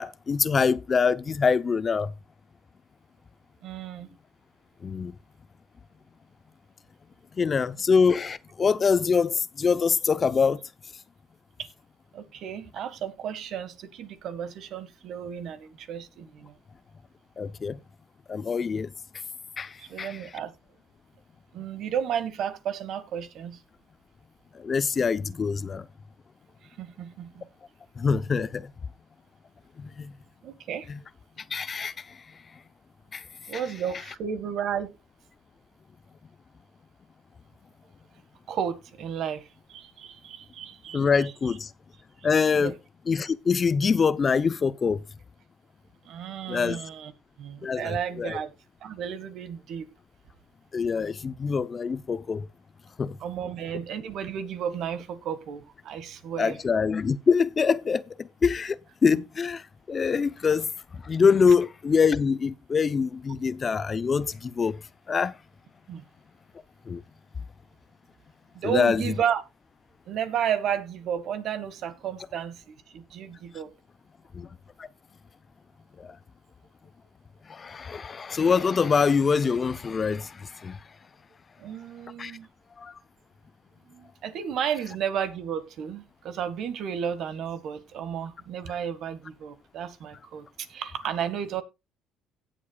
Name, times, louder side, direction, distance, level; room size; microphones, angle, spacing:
voice 1, 0.0-2.1 4.8-5.1 7.4-10.6 17.4-17.8 18.3-18.9 19.6-20.2 24.5-25.9 28.0-28.7 29.8-30.1 30.9-31.0 31.5-32.2 33.1-33.2 33.5-33.6 40.9-41.7 42.2-42.7 43.1-45.0 46.5-46.8 47.6-48.4 50.7-52.5 53.0-53.2 56.4-60.7 61.0-64.8 65.1-65.3 66.9-67.0 68.6-69.0 74.3-74.5 74.8-74.9 76.0-76.2 77.5-80.8 82.2-82.4 82.8-82.9, left 5 dB, 35° left, 0.6 m, -24 dB
voice 2, 3.6-4.1 11.6-11.7 12.1-16.5 19.8-20.5 21.5-23.6 26.6-27.5 30.4-30.9 33.5-34.9 38.5-41.3 42.2-42.3 42.6-42.7 46.0-47.1 47.4-48.5 48.8-49.9 53.2-56.6 59.1-59.2 65.9-66.0 68.5-69.4 70.1-73.7 81.6-82.5 83.9-91.6, right 8 dB, 65° right, 1.5 m, -33 dB
17.5 x 7.3 x 2.3 m
cardioid pair, 95°, 0 cm